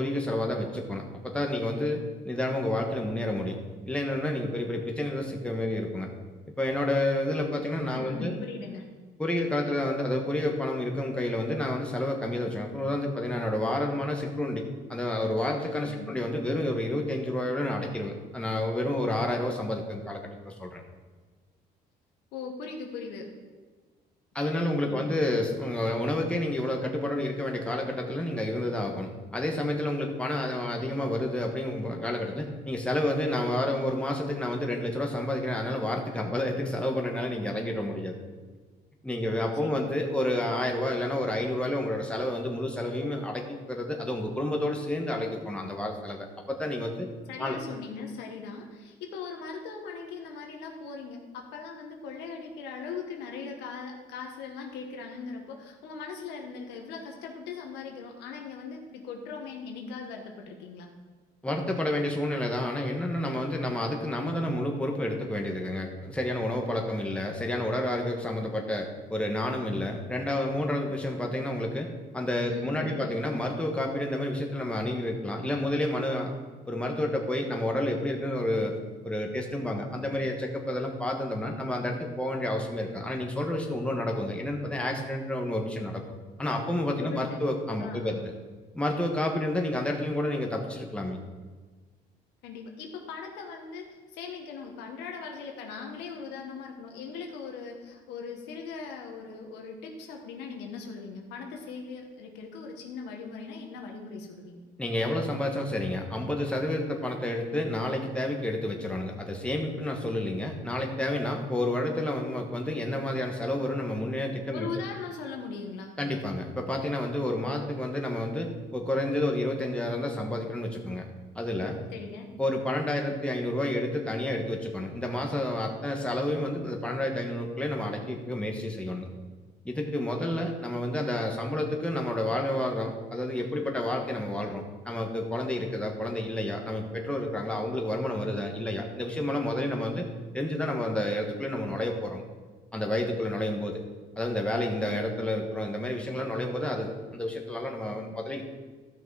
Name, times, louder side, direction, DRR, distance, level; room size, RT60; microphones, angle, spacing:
voice 1, 0.0-3.6 3.9-6.1 6.6-8.4 9.2-14.6 14.9-20.8 24.3-38.2 39.0-47.1 47.4-47.6 61.4-71.9 72.1-76.3 76.7-78.8 79.0-86.0 86.4-88.1 88.7-91.2 104.8-114.7 116.0-121.0 121.3-121.8 122.4-129.1 129.6-140.0 140.3-142.2 142.7-143.8 144.2-148.4, left 1 dB, 5° left, 1 dB, 1.4 m, -30 dB
voice 2, 7.9-8.9 15.8-16.1 22.3-23.3 24.9-25.1 39.6-39.8 47.3-60.9 72.4-73.1 87.0-87.4 87.8-88.2 92.4-93.8 94.1-104.6 114.5-115.9 121.9-122.3 143.1-143.2, left 5 dB, 90° left, 2 dB, 1.5 m, -40 dB
13.0 x 6.0 x 4.8 m, 1.4 s
cardioid pair, 110°, 17 cm